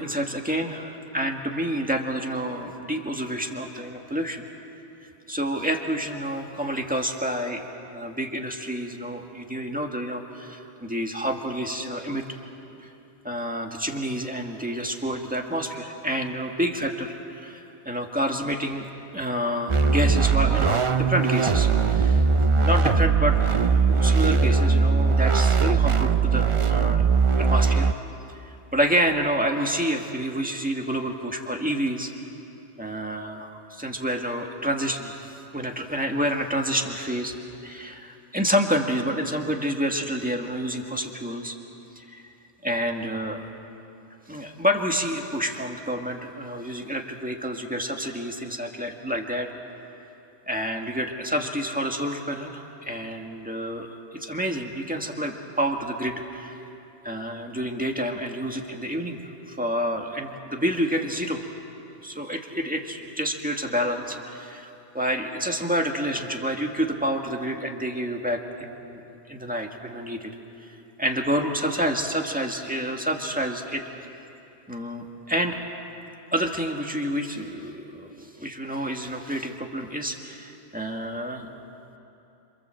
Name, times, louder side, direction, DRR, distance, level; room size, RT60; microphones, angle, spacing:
voice 1, 0.0-4.4 5.3-12.3 12.8-12.9 13.2-18.9 19.1-22.3 22.6-27.1 27.4-27.9 28.5-32.1 32.8-35.1 35.5-37.3 37.6-41.5 42.0-42.2 42.6-43.4 44.3-49.5 50.5-56.6 57.0-59.2 59.5-61.4 62.0-69.0 69.3-70.3 71.0-73.8 74.7-75.6 76.3-81.5, equal, 5° right, 2 dB, 1.8 m, -28 dB
sound 1, 19.7-27.9, right 5 dB, 35° right, 0.6 m, -20 dB
28.0 x 26.5 x 7.7 m, 2.8 s
omnidirectional pair, 1.2 m